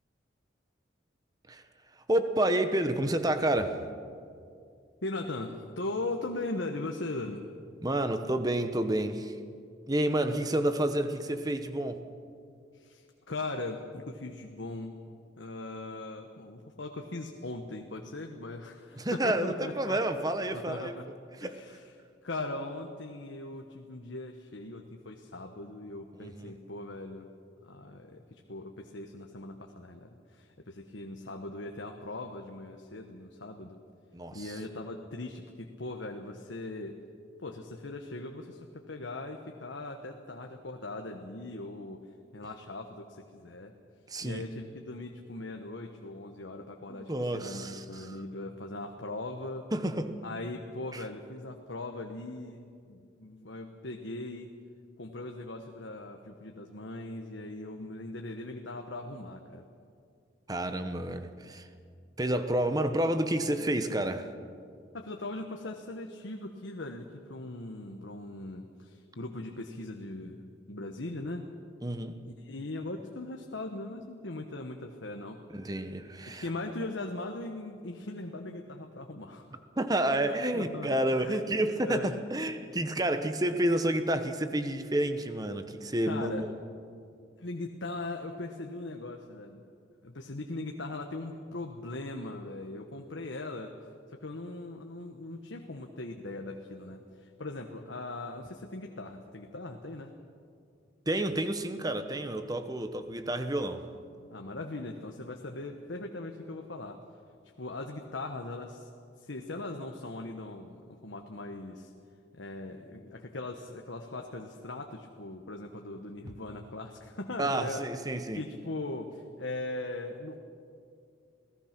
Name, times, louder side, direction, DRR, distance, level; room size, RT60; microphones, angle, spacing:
voice 1, 2.0-3.8 7.8-9.4 9.9-12.0 18.9-20.9 21.4-21.5 26.2-26.5 34.1-34.5 44.1-44.4 46.9-48.2 49.7-50.1 50.9-51.0 60.5-61.7 62.2-64.3 71.8-72.2 75.5-76.4 79.8-86.5 101.1-103.8 117.4-118.4, right 1 dB, 20° right, 9 dB, 1.1 m, -30 dB
voice 2, 5.0-7.4 12.7-14.9 15.4-20.0 20.5-21.1 21.4-21.9 22.2-27.3 27.6-33.8 34.3-37.0 37.4-42.0 42.3-43.7 44.2-49.7 50.2-54.5 55.0-59.6 64.9-71.5 72.2-75.4 76.3-79.6 80.3-80.9 81.2-81.4 81.8-82.2 86.0-86.5 87.4-89.6 90.0-93.7 94.1-100.1 104.3-107.0 107.6-108.9 109.2-111.9 112.3-117.8 118.3-120.4, left 2 dB, 80° left, 3 dB, 1.2 m, -39 dB
28.5 x 17.5 x 6.0 m, 2.3 s
head